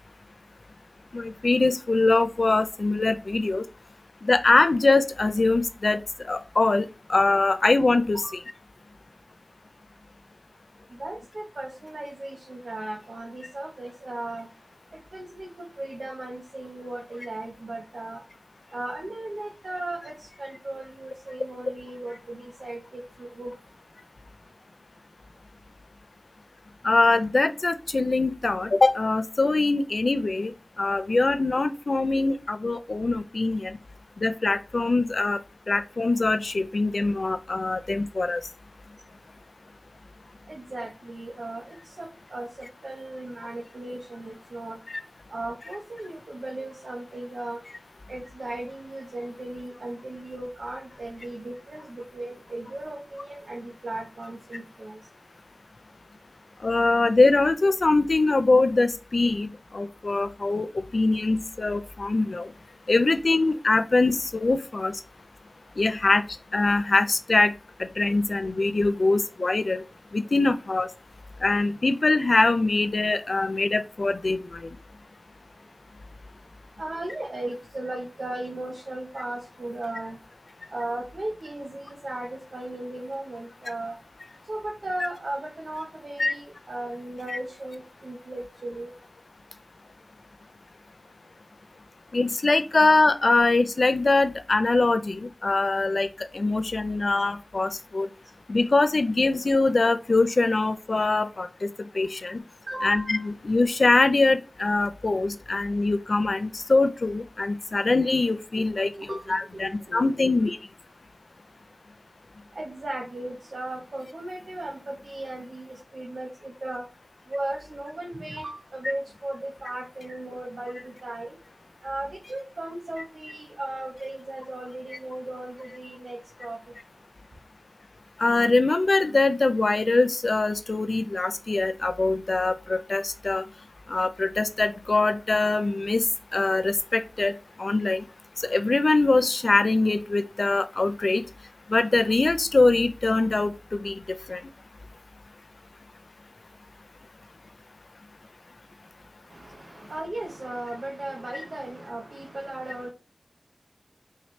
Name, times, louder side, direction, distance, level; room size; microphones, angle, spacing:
voice 1, 1.1-3.6 4.2-6.0 6.3-6.8 7.1-8.4 26.8-30.5 30.8-33.7 34.2-35.4 35.7-38.4 44.9-45.0 56.6-59.5 59.7-62.5 62.9-64.9 65.8-66.2 66.5-67.5 67.8-69.8 70.1-70.9 71.4-74.6 83.7-83.8 86.2-86.3 87.3-87.4 92.1-98.1 98.5-101.7 101.9-102.4 102.8-110.6 128.2-133.4 133.9-136.0 136.3-137.3 137.6-138.0 138.4-141.2 141.7-144.0 144.3-144.4, left 3 dB, 80° left, 0.4 m, -23 dB
voice 2, 10.9-14.5 15.1-18.2 18.7-23.5 40.5-44.8 45.3-47.6 48.1-55.0 76.8-80.2 80.7-84.0 84.5-88.9 102.7-103.3 108.6-110.4 112.5-116.8 117.3-121.4 121.8-126.6 149.3-152.9, right 1 dB, 80° right, 0.9 m, -36 dB
5.8 x 2.8 x 3.2 m
wide cardioid pair, 45°, 0 cm